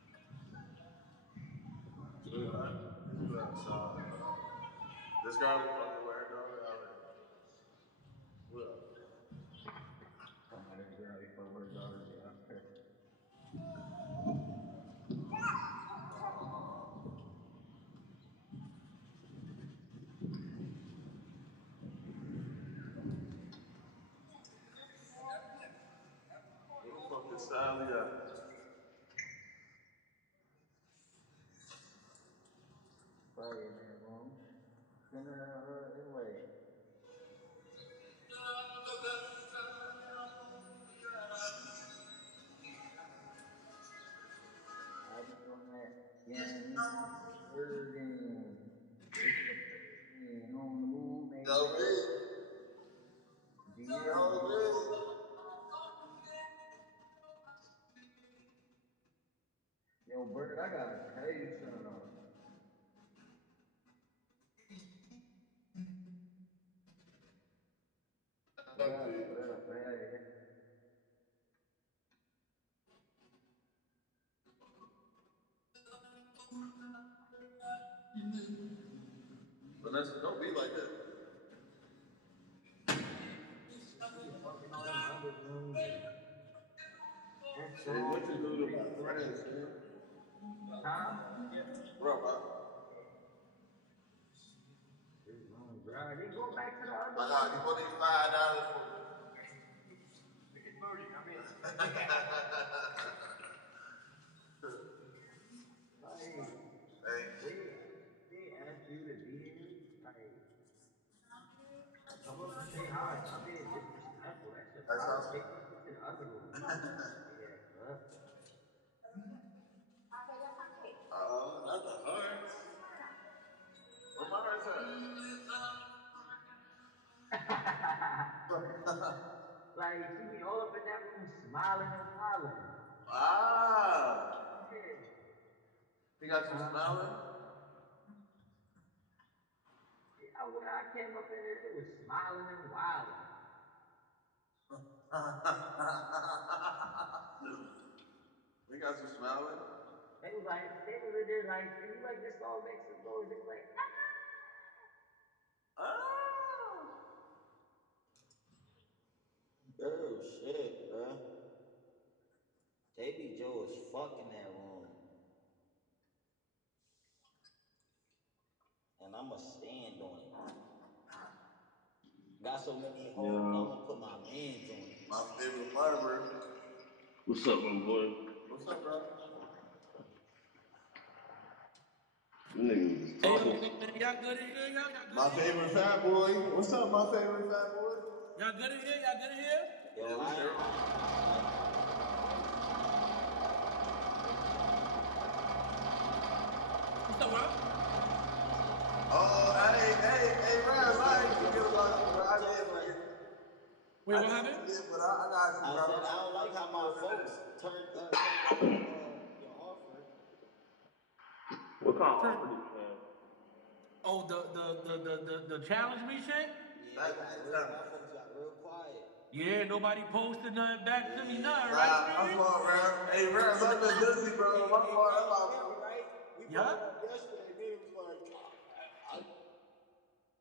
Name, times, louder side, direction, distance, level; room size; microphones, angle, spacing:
voice 1, 0.1-2.7 3.0-7.3 8.5-8.8 9.5-9.7 10.2-10.7 11.8-11.9 13.3-18.1 18.5-23.5 23.7-28.1 29.1-29.3 31.7-31.9 37.0-45.3 46.3-47.8 49.1-49.5 51.4-52.0 53.9-56.8 57.2-57.6 58.0-58.1 62.3-62.6 63.0-63.2 64.7-64.8 65.7-65.9 68.7-69.3 74.6-74.7 75.9-77.0 77.3-77.8 78.1-80.9 81.5-81.6 82.3-82.4 82.8-83.4 83.7-85.1 85.7-86.1 86.8-89.8 90.3-92.5 92.9-93.1 94.4-94.5 95.9-96.0 97.2-99.1 99.3-99.5 99.9-100.2 100.5-104.2 104.6-104.9 105.2-105.6 106.0-106.5 107.0-107.5 111.3-113.3 113.7-113.8 114.9-115.2 116.6-117.1 118.4-118.5 119.0-119.4 120.1-125.8 126.1-126.9 128.5-128.6 128.9-129.1 133.1-134.2 136.2-137.1 144.7-144.8 145.1-147.8 148.7-149.6 155.8-156.9 170.3-170.5 171.1-171.3 175.1-176.3 178.7-179.0 185.1-188.0 190.0-190.5 199.1-203.0 204.1-204.4 204.7-206.0 206.4-206.5 206.7-206.9 207.2-207.3 216.9-217.7 221.7-225.7, left 2 dB, 85° left, 1.8 m, -37 dB
voice 2, 2.0-2.8 9.6-10.1 10.5-12.6 33.4-34.4 35.1-36.4 45.1-45.9 46.3-46.8 47.1-47.2 47.4-48.6 49.2-49.3 49.8-52.1 53.8-54.5 60.1-62.1 68.7-70.2 83.9-86.0 87.5-89.1 90.8-91.3 95.3-97.6 106.0-106.6 107.4-108.0 108.3-110.4 112.2-115.4 115.7-116.8 117.3-118.0 127.3-128.3 128.6-128.8 129.7-132.7 134.7-135.1 136.5-136.7 140.2-143.2 150.2-154.9 159.6-161.2 163.0-165.0 169.0-170.3 172.4-175.0 189.9-192.4 193.1-195.9 198.0-199.7 200.8-202.9 205.6-210.0 216.7-219.1 221.0-222.0 222.6-223.3 224.5-229.2, equal, 15° left, 1.5 m, -44 dB
voice 3, 173.2-173.7 174.3-175.8 176.6-176.9 177.3-178.1 178.7-178.8 179.3-180.1 180.7-181.7 182.3-183.5 183.8-184.0 184.2-185.0 190.2-190.7 208.1-208.9 209.5-209.6 210.2-210.9 211.2-213.0 213.3-214.1 228.7-229.2, left 4 dB, 60° left, 0.5 m, -36 dB
voice 4, 184.0-185.2 185.5-185.6 188.4-189.7 197.1-197.5 204.1-204.6 212.2-212.3 214.0-216.5 219.3-222.4 223.9-224.1 226.5-226.8, right 5 dB, 55° right, 0.8 m, -35 dB
sound 1, 190.6-202.2, right 2 dB, 90° right, 1.1 m, -35 dB
27.0 x 13.5 x 2.6 m
head